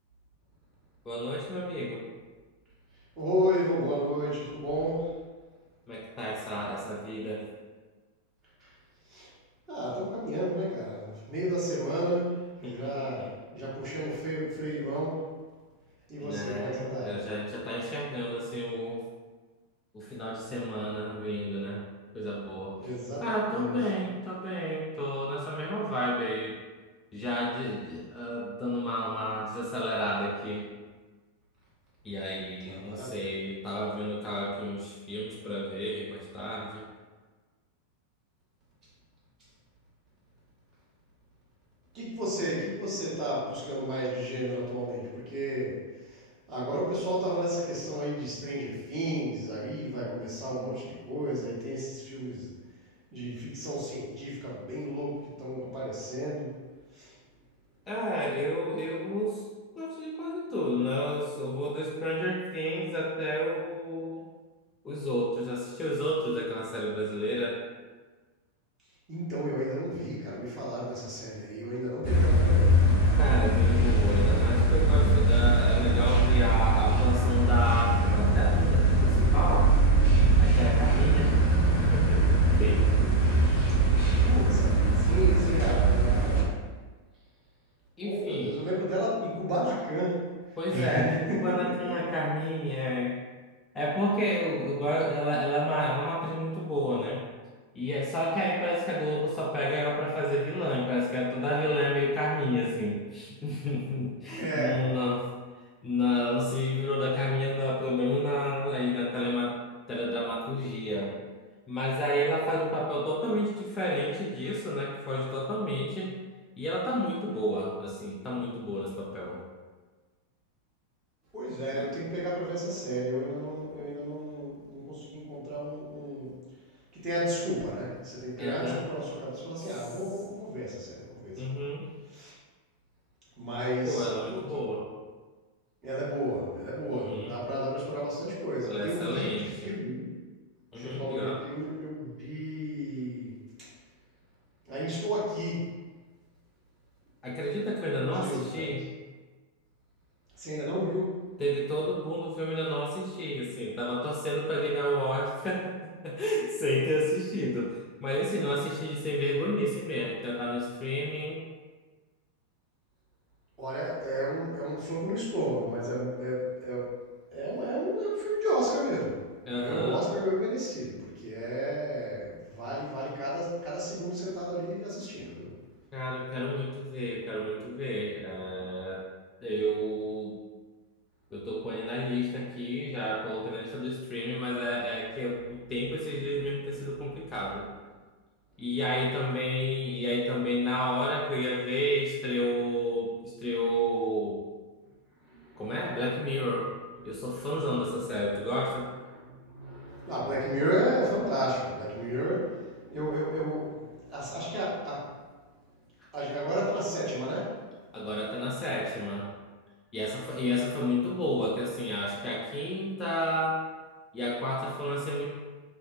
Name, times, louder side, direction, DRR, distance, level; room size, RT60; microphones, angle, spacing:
voice 1, 1.1-2.0 5.9-7.5 12.6-13.3 16.2-19.0 19.9-21.8 22.1-26.6 27.1-30.6 32.0-36.8 57.9-59.4 59.7-64.2 64.8-67.6 73.2-79.7 80.4-81.3 81.9-82.8 88.0-88.6 90.6-93.2 93.7-97.2 97.7-105.3 105.8-109.6 109.9-111.1 111.7-116.1 116.6-119.4 121.7-121.9 128.4-128.9 131.4-131.9 133.8-134.9 136.9-137.3 138.6-139.7 140.7-141.4 147.2-148.8 151.4-161.4 169.5-170.1 175.9-179.0 179.4-180.4 181.3-187.7 188.6-194.4 195.6-196.7 197.0-198.9 206.0-206.1 207.9-209.3 209.9-213.6 214.1-215.3, equal, 20° left, -5 dB, 0.4 m, -31 dB
voice 2, 3.2-5.2 9.1-9.3 9.7-15.2 16.1-17.1 22.8-23.7 32.6-33.1 41.9-45.8 46.1-52.5 53.1-56.5 56.9-57.1 69.1-72.8 84.2-86.7 88.0-90.3 90.7-91.9 104.4-104.8 121.3-126.4 126.9-131.6 132.1-132.4 133.4-134.5 135.8-140.1 140.8-143.3 144.6-145.6 148.0-148.6 150.4-151.2 163.6-166.9 167.3-175.5 186.3-186.4 195.3-195.6 197.1-197.2 199.1-205.1 206.1-207.5, equal, 25° right, -8 dB, 1.1 m, -32 dB
sound 1, 72.0-86.4, right 2 dB, 60° left, 1.0 m, -22 dB
2.7 x 2.0 x 2.5 m, 1.3 s
figure-of-eight pair, 90°, 0 cm